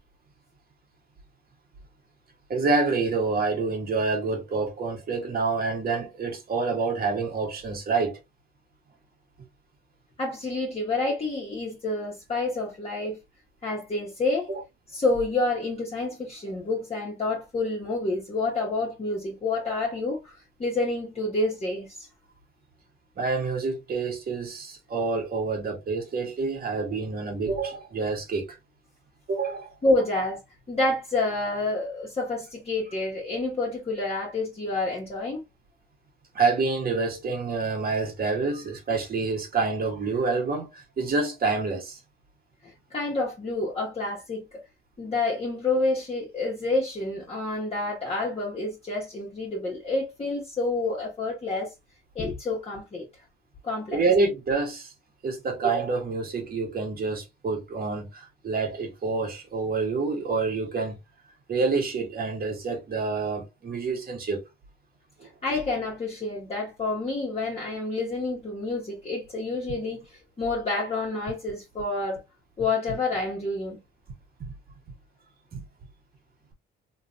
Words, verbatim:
Exactly, though I do enjoy a good popcorn flick now and then. It's all about having options, right? Absolutely. Variety is the spice of life, as they say. So you're into science fiction, books, and thoughtful movies. What about music? What are you listening to these days? My music taste is all over the place lately. I've been on a big jazz kick. Oh, jazz. That's uh, sophisticated. Any particular artist you are enjoying? I've been revisiting uh, Miles Davis, especially his Kind of Blue album. It's just timeless. Kind of Blue, a classic. The improvisation on that album is just incredible. It feels so effortless yet so complete, It complex. really does. Is the kind of music you can just put on, let it wash over you, or you can really sit and dissect the musicianship. I can appreciate that. For me, when I am listening to music, it's usually more background noises for whatever I am doing.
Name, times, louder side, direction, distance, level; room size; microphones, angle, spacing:
voice 1, 2.5-8.2 14.5-14.6 23.2-28.5 29.3-29.7 36.3-42.0 53.9-54.9 55.2-61.0 61.5-64.4 65.2-65.3 74.4-74.5 75.5-75.6, right 4 dB, 50° right, 1.8 m, -27 dB
voice 2, 10.2-13.2 13.6-14.5 14.9-22.1 29.8-30.4 30.7-35.4 42.6-44.6 45.0-51.7 52.1-53.0 53.6-54.0 65.4-72.2 72.6-73.8, left 2 dB, 30° left, 1.5 m, -28 dB
3.3 x 2.9 x 2.6 m
cardioid pair, 90°, 20 cm